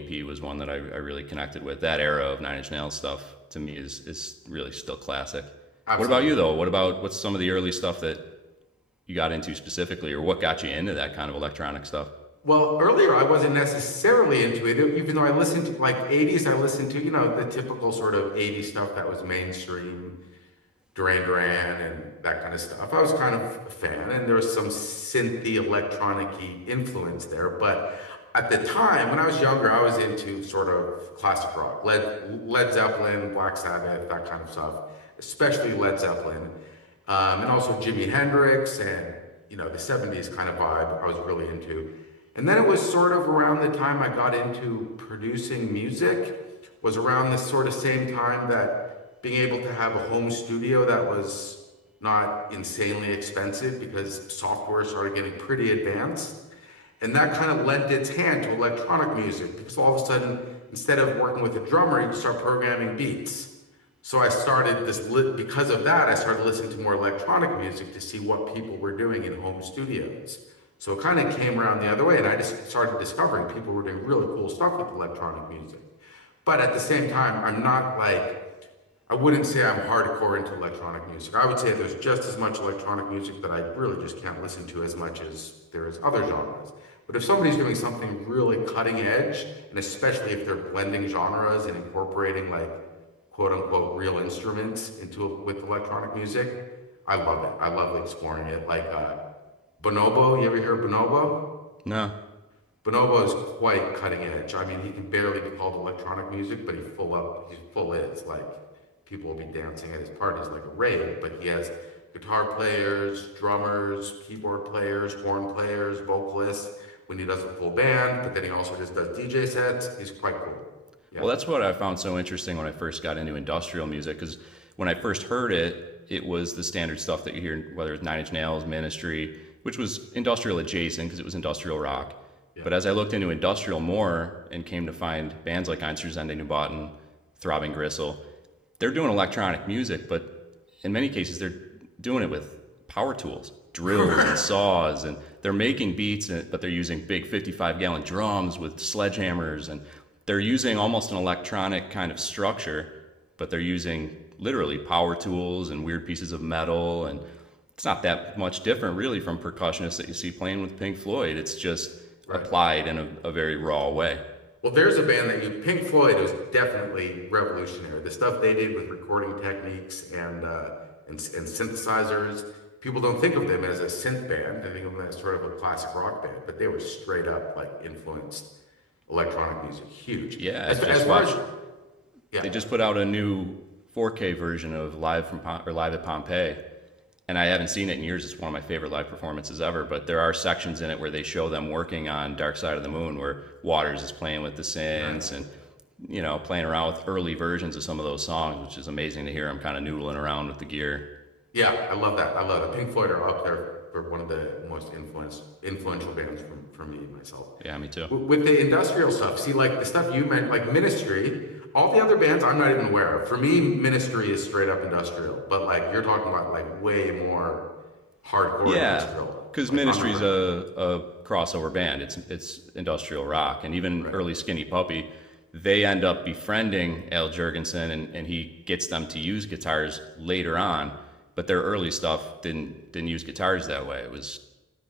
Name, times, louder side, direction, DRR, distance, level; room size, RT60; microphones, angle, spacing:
voice 1, 0.0-5.4 6.0-8.2 9.1-12.1 101.9-102.1 121.2-125.8 126.1-129.3 129.6-132.1 132.6-136.9 137.4-138.2 138.8-140.2 140.8-141.5 142.0-142.4 142.9-150.0 150.3-152.9 153.4-154.1 154.4-157.3 157.8-161.9 162.3-164.2 180.4-181.2 182.4-183.5 184.0-186.6 187.3-195.5 196.0-201.0 207.6-208.1 218.6-219.1 219.5-225.3 225.5-230.9 231.4-234.4, right 1 dB, 5° right, 7 dB, 1.5 m, -28 dB
voice 2, 5.9-6.4 12.4-20.1 21.0-30.9 31.2-34.7 35.2-36.5 37.1-39.1 39.5-41.8 42.3-46.2 46.8-48.7 49.2-51.5 52.0-56.3 56.7-60.3 60.7-63.5 64.0-70.4 70.8-75.6 76.1-78.2 79.1-86.6 87.1-89.4 89.7-92.7 93.4-96.5 97.1-99.1 99.8-101.3 102.8-108.4 109.1-111.7 112.2-116.7 117.1-120.6 121.1-121.2 132.6-132.7 143.8-144.4 162.3-162.4 164.6-170.7 171.1-172.4 172.8-178.4 179.1-180.3 180.7-181.3 182.3-182.4 194.9-195.5 201.5-203.6 203.9-207.4 208.1-211.3 211.7-217.6 218.2-219.3 219.7-220.3 224.0-224.1, left 2 dB, 90° left, 7 dB, 4.4 m, -25 dB
30.0 x 13.5 x 7.0 m, 1.1 s
head